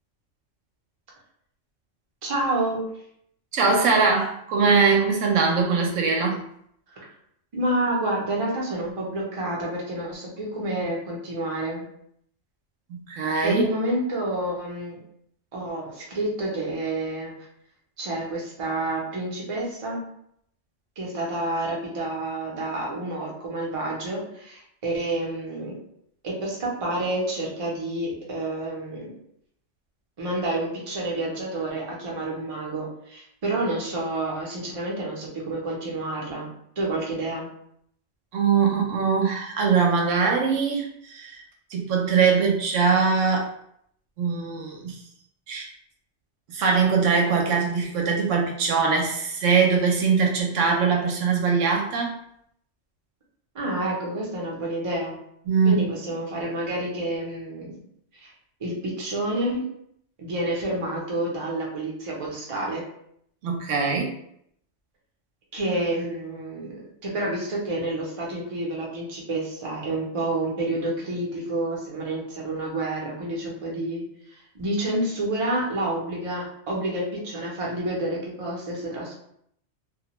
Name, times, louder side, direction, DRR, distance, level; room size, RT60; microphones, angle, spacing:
voice 1, 2.2-2.8 6.9-7.0 7.5-11.8 13.4-15.0 15.5-17.3 18.0-20.0 21.0-25.8 26.2-29.1 30.2-36.5 36.8-37.5 53.5-55.2 55.6-57.7 58.1-58.3 58.6-59.6 60.2-62.8 65.5-66.9 67.1-74.0 74.5-79.2, right 1 dB, 35° right, -3 dB, 0.6 m, -29 dB
voice 2, 3.5-6.4 12.9-13.6 38.3-41.4 41.7-43.5 44.2-45.0 45.5-45.7 46.5-52.2 55.5-55.9 63.4-64.1, right 5 dB, 80° right, 1 dB, 0.9 m, -22 dB
2.3 x 2.1 x 2.9 m, 0.70 s
omnidirectional pair, 1.3 m